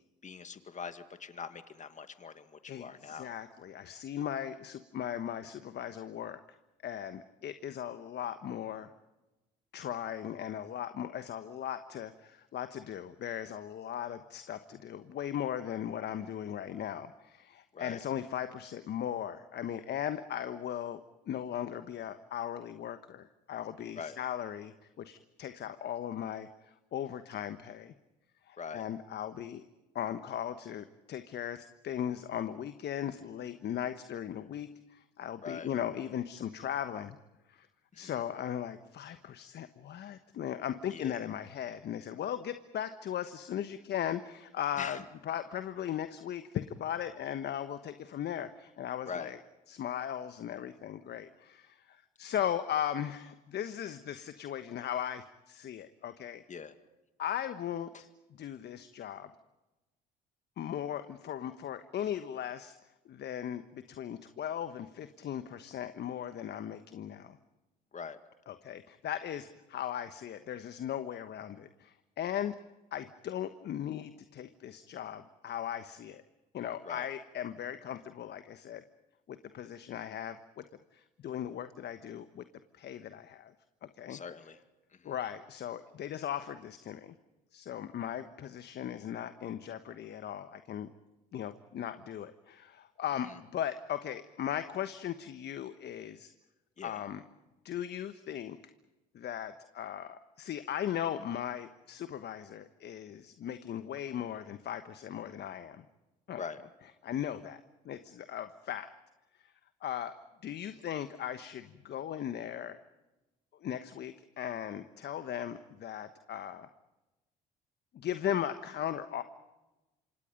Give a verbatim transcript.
being a supervisor, but you're not making that much more than what you are now. Exactly. I've seen my sup my my supervisor work, and it is a lot more trying and a lot more it's a lot to lot to do. There is a lot of stuff to do, way more than what I'm doing right now, and Right. it's only five percent more. I mean, and I will no longer be a hourly worker. I will be Right. salary, which takes out all of my overtime pay, Right. and I'll be on call to take care of things on the weekends, late nights during the week. I'll be, Right. you know, even some traveling. Mhm. So I'm like, five percent, what? Man, I'm thinking that Yeah. in my head. And they said, well, get back to us as soon as you can, uh, pro- preferably next week. Think about it and uh, we'll take it from there. And I was Right. like, smiles and everything. Great. So um, this is the situation how I see it. Okay. Yeah. I won't do this job more for for any less than between twelve and fifteen percent more than I'm making now. Right. Okay. That is how I see it. There's just no way around it. And I don't need to take this job how I see it. You know, Right. I am very comfortable, like I said, with the position I have, with the doing the work that I do, with the pay that I have. Okay. Certainly. Mhm. Right. So they just offered this to me. So my position is not in jeopardy at all. I can, you know, not do it. Um, Mhm. but okay, my question to you is, Yeah. um, do you think that uh, see, I know my supervisor is making way more than five percent more than I am. Right. Okay. I know that. It's a fact. Uh, do you think I should go in there next week and tell them that uh, give them a counter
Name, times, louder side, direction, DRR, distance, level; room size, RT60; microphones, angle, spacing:
voice 1, 0.2-3.3 17.7-18.0 24.0-24.2 28.6-28.9 35.4-35.7 37.9-38.1 40.9-41.3 44.8-45.0 49.1-49.3 56.5-56.7 67.9-68.2 76.8-77.1 84.1-84.6 84.9-85.1 93.2-93.4 96.8-97.0 106.3-106.6, left 6 dB, 35° left, 9 dB, 2.1 m, -43 dB
voice 2, 2.7-6.4 6.8-8.9 9.7-27.9 28.4-29.6 29.9-37.2 37.5-37.7 38.0-49.4 49.7-56.4 57.2-59.3 60.6-62.8 63.0-67.4 68.5-72.6 72.9-76.2 76.5-78.8 79.3-80.6 80.9-82.4 82.7-83.5 83.8-84.2 85.0-87.1 87.5-90.9 91.3-96.3 96.8-97.2 97.6-98.6 99.1-105.8 106.3-106.4 107.0-107.6 107.8-108.9 109.4-109.5 109.8-110.1 110.4-112.8 113.6-116.7 117.9-119.2, left 10 dB, 55° left, 10 dB, 1.3 m, -38 dB
28.5 x 26.0 x 5.3 m, 1.1 s
hypercardioid pair, 65°, 21 cm